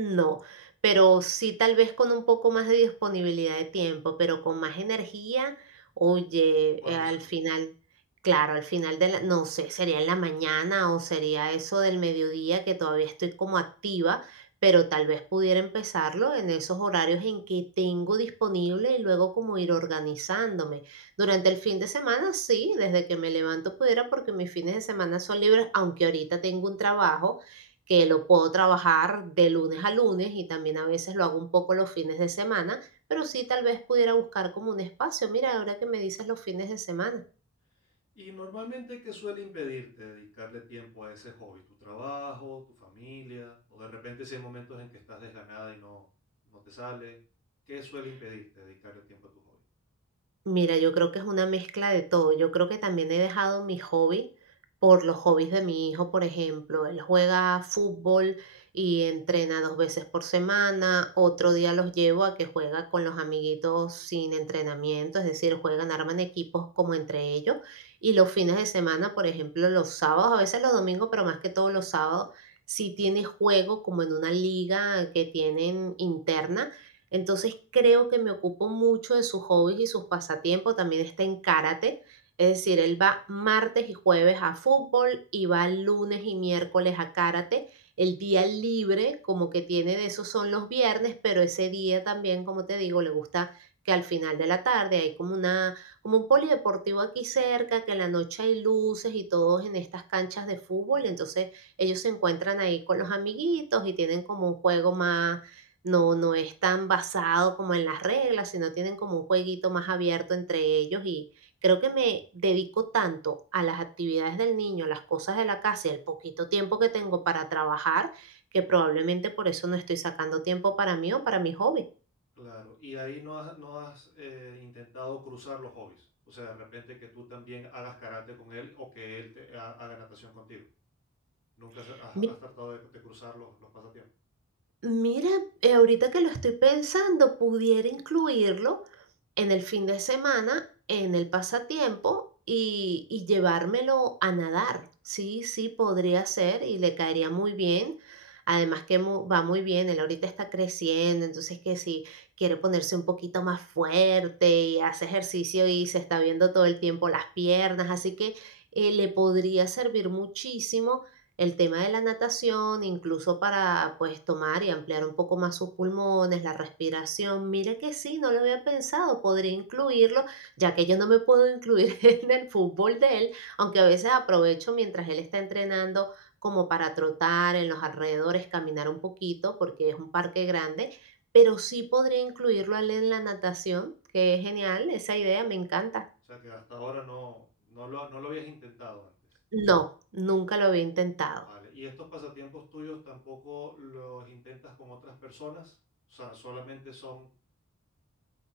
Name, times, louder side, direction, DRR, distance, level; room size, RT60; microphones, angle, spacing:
voice 1, 0.0-5.5 6.0-7.7 8.2-32.8 33.1-37.2 50.5-54.2 54.8-72.2 72.7-76.8 77.1-81.9 82.4-87.6 88.0-93.5 93.9-101.5 101.8-105.4 105.8-111.2 111.6-112.6 112.9-118.3 118.5-121.8 132.2-132.3 134.8-138.8 139.4-140.6 140.9-142.2 142.5-153.0 153.3-161.0 161.4-176.0 176.4-180.9 181.3-186.0 189.5-189.9 190.1-191.4, right 5 dB, 80° right, 10 dB, 0.6 m, -26 dB
voice 2, 6.8-7.3 38.1-46.1 46.5-47.2 47.7-49.2 122.4-126.8 127.1-130.6 131.6-134.1 186.3-189.1 191.5-195.7 196.1-197.3, left 3 dB, 60° left, -2 dB, 2.3 m, -43 dB
4.4 x 2.9 x 4.0 m, 0.35 s
head